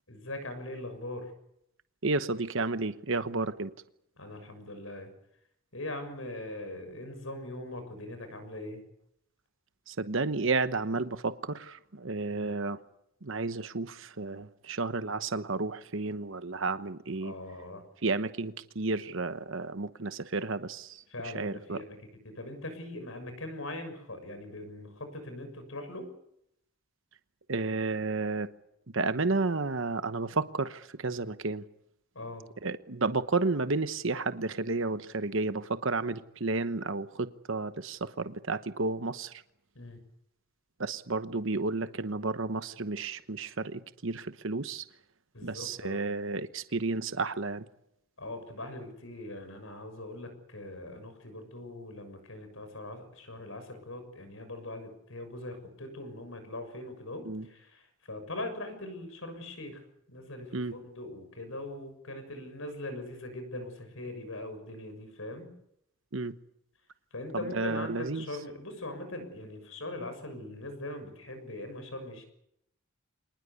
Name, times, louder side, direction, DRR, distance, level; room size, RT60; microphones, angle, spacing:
voice 1, 0.1-1.3 4.2-5.1 5.7-8.8 12.3-12.5 17.2-17.8 21.1-22.0 22.2-26.1 32.1-32.4 39.7-40.0 45.3-46.0 48.2-59.8 60.1-65.5 67.1-72.2, left 1 dB, 65° left, 8 dB, 6.7 m, -41 dB
voice 2, 2.0-3.7 9.9-12.8 13.2-17.3 18.0-21.8 27.5-28.5 28.9-31.6 32.6-39.4 40.8-44.8 45.4-47.7 57.2-57.4 60.5-60.7 66.1-66.3 67.3-68.3, right 3 dB, 60° right, 12 dB, 1.0 m, -32 dB
25.5 x 19.5 x 8.4 m, 0.77 s
head